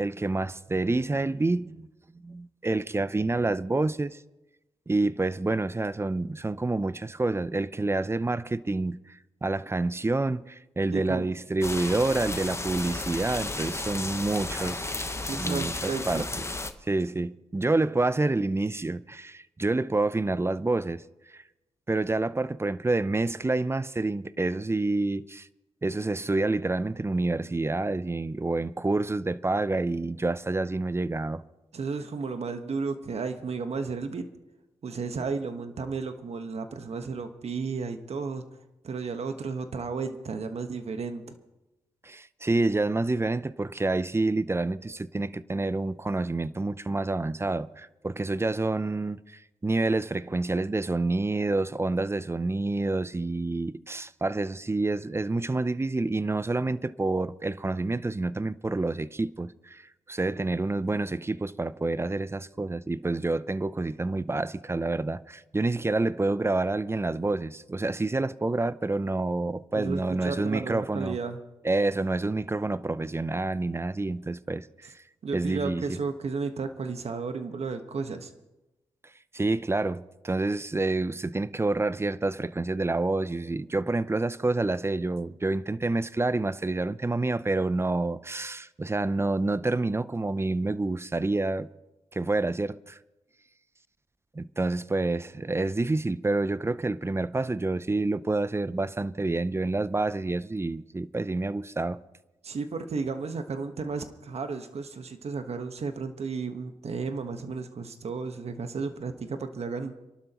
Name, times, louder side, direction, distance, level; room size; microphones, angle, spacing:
voice 1, 0.0-4.2 4.9-15.0 15.3-16.3 16.8-21.4 21.9-25.5 25.8-31.4 42.0-71.2 71.6-75.0 75.3-76.0 79.3-91.7 92.1-93.0 94.3-102.0, right 2 dB, 20° right, 0.6 m, -28 dB
voice 2, 10.9-11.3 15.3-16.2 31.7-34.3 34.8-38.4 38.8-41.4 69.7-71.4 75.2-78.3 102.4-109.9, right 4 dB, 60° right, 1.4 m, -33 dB
sound 1, 11.6-16.7, left 2 dB, 20° left, 1.1 m, -33 dB
27.0 x 12.0 x 3.0 m
supercardioid pair, 50°, 12 cm